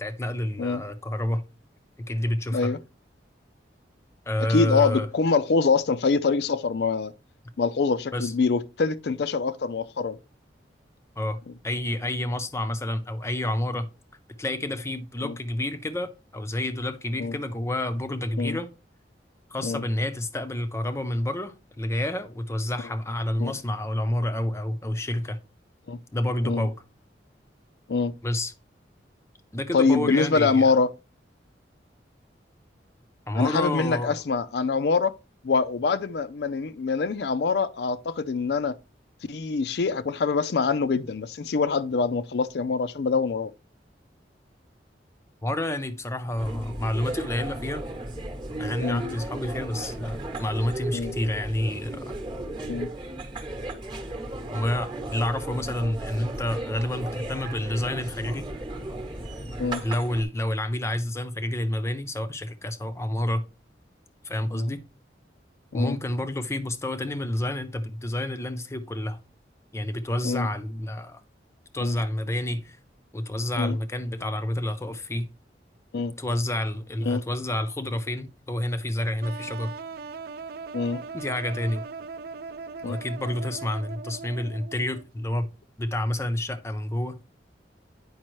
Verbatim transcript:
بتاعت نقل مم. الكهرباء، اكيد دي بتشوفها. ايوه اكيد، اه أه بتكون ملحوظه اصلا في اي طريق سفر، ما ملحوظه بشكل بس كبير، وابتدت تنتشر اكتر مؤخرا. اه اي اي مصنع مثلا او اي عماره، بتلاقي كده في بلوك مم. كبير كده او زي دولاب كبير مم. كده جواه بورده مم. كبيره خاصه مم. بان هي تستقبل الكهرباء من بره اللي جاياها وتوزعها مم. بقى على مم. المصنع او العماره او او او الشركه. ده برضه مم. باور. مم. بس ده كده طيب باور بالنسبه يعني. للعماره، انا حابب منك عماره. اسمع عن عماره، و- وبعد ما ما نن- ما ننهي عماره، اعتقد ان انا في شيء هكون حابب اسمع عنه جدا، بس نسيبه لحد بعد ما تخلصت عماره عشان بدون وراه. عماره يعني بصراحه معلوماتي قليله فيها، مع اني عندي اصحابي فيها بس معلوماتي مش مم. كتيره يعني. مم. واللي اعرفه مثلا ان انت غالبا بتهتم بالديزاين الخارجي. مم. لو ال- لو العميل عايز ديزاين خارجي للمباني سواء شركه سواء عماره، فاهم قصدي. مم. وممكن برضه في مستوى تاني من الديزاين، انت بتديزاين اللاندسكيب كلها، يعني بتوزع مم. ال- بتوزع المباني وتوزع مم. المكان بتاع العربيات اللي هتقف فيه. مم. توزع ال... ال- مم. هتوزع الخضرة فين، هو هنا في زرع هنا في شجر. مم. دي حاجة تاني. مم. وأكيد برضه تسمع عن التصميم الانتريور اللي هو بتاع مثلا الشقة من جوه.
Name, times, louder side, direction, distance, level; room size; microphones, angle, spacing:
voice 1, 0.0-1.4 2.0-2.7 4.3-5.1 8.1-8.3 11.2-13.9 14.4-18.7 19.5-25.4 26.1-26.8 28.2-28.5 29.5-30.7 33.3-34.2 45.4-47.8 48.6-52.1 54.5-58.5 59.8-63.4 64.2-64.8 65.7-69.2 69.7-71.2 71.7-72.8 73.1-75.3 76.2-79.7 81.1-81.9 82.8-85.5 85.8-87.2, left 1 dB, 15° left, 0.6 m, -29 dB
voice 2, 4.5-7.1 7.6-10.2 15.2-15.4 17.2-17.4 18.4-18.6 19.6-19.8 23.4-23.5 25.9-26.0 26.4-26.7 27.9-28.1 29.7-30.9 33.3-35.1 35.4-38.8 39.3-43.5 48.8-49.0 50.9-51.2 52.7-52.9 59.6-59.8 64.5-64.7 65.7-66.0 70.2-70.5 71.8-72.0 73.6-73.8 75.9-76.1 77.1-77.2 80.7-81.0 82.8-83.0, left 4 dB, 65° left, 0.5 m, -24 dB
sound 1, 46.4-60.2, right 1 dB, 25° right, 1.0 m, -35 dB
sound 2, 79.2-85.0, right 4 dB, 55° right, 0.4 m, -39 dB
8.8 x 5.3 x 3.1 m
head